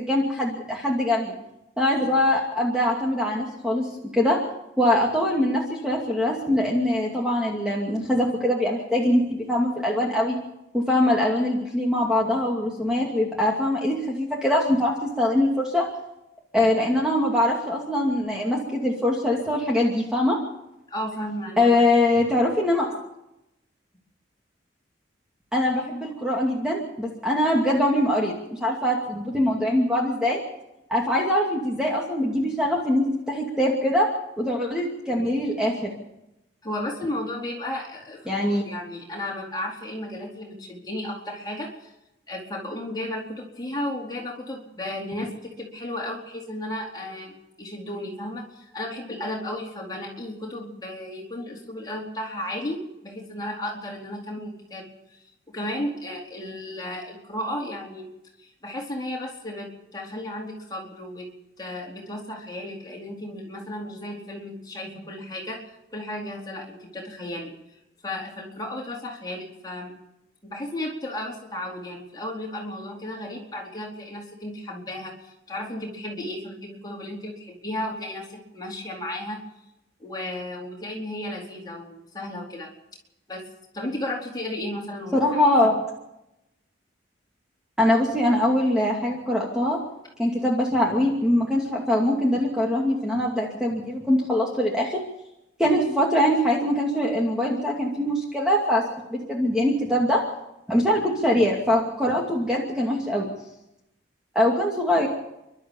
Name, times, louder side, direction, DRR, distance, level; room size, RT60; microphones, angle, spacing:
voice 1, 0.0-1.4 1.8-4.4 4.8-10.4 10.7-15.9 16.5-20.4 21.6-23.0 25.5-30.4 30.9-34.1 34.4-35.9 38.3-38.6 85.1-85.8 87.8-89.8 90.2-95.0 95.6-98.8 99.1-100.2 100.7-103.3 104.3-105.1, left 1 dB, 5° right, -2 dB, 2.4 m, -23 dB
voice 2, 20.9-21.8 36.6-41.9 42.3-54.8 55.5-58.1 58.4-61.3 61.6-65.6 65.9-67.5 68.0-69.9 70.4-78.3 78.5-79.4 80.0-82.7 83.3-83.4 83.7-85.4, left 1 dB, 20° left, -2 dB, 4.3 m, -34 dB
29.5 x 12.0 x 7.2 m, 0.90 s
head